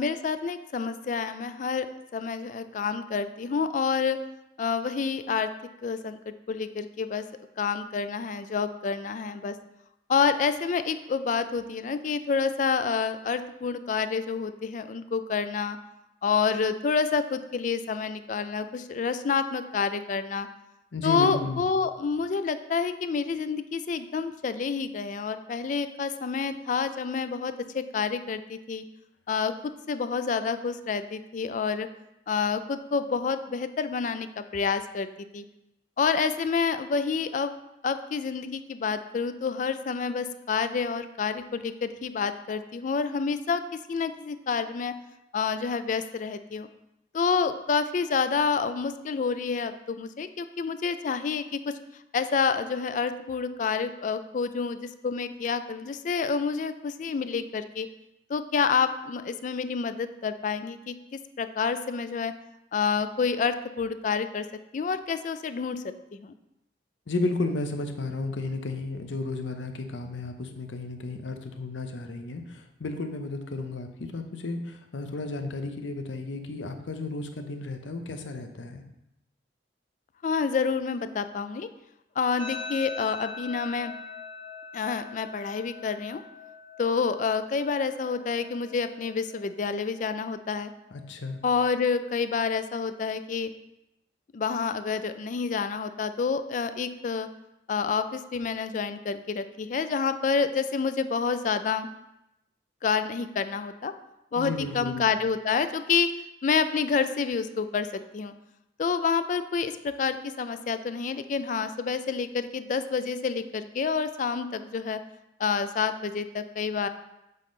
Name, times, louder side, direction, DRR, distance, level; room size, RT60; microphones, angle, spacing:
voice 1, 0.0-1.9 2.1-4.2 4.6-5.5 5.8-6.2 6.5-7.2 7.6-9.5 10.1-15.8 16.2-20.5 21.0-28.8 29.3-29.5 29.9-31.9 32.3-35.1 35.3-35.4 36.0-37.5 37.8-44.9 45.3-46.7 47.1-51.7 52.1-57.9 58.3-62.3 62.7-64.5 64.7-65.8 66.1-66.3 80.2-81.7 82.2-83.9 84.7-86.2 86.8-90.7 91.4-93.5 94.3-97.3 97.7-101.9 102.8-103.9 104.3-106.1 106.4-108.3 108.8-115.0 115.4-116.9, left 5 dB, 45° left, 11 dB, 0.3 m, -28 dB
voice 2, 20.9-21.6 67.1-78.8 90.9-91.4 104.3-105.0, left 3 dB, 90° left, 7 dB, 0.7 m, -33 dB
sound 1, 82.4-91.4, left 5 dB, 55° right, 2.3 m, -43 dB
7.5 x 3.8 x 3.7 m, 0.88 s
head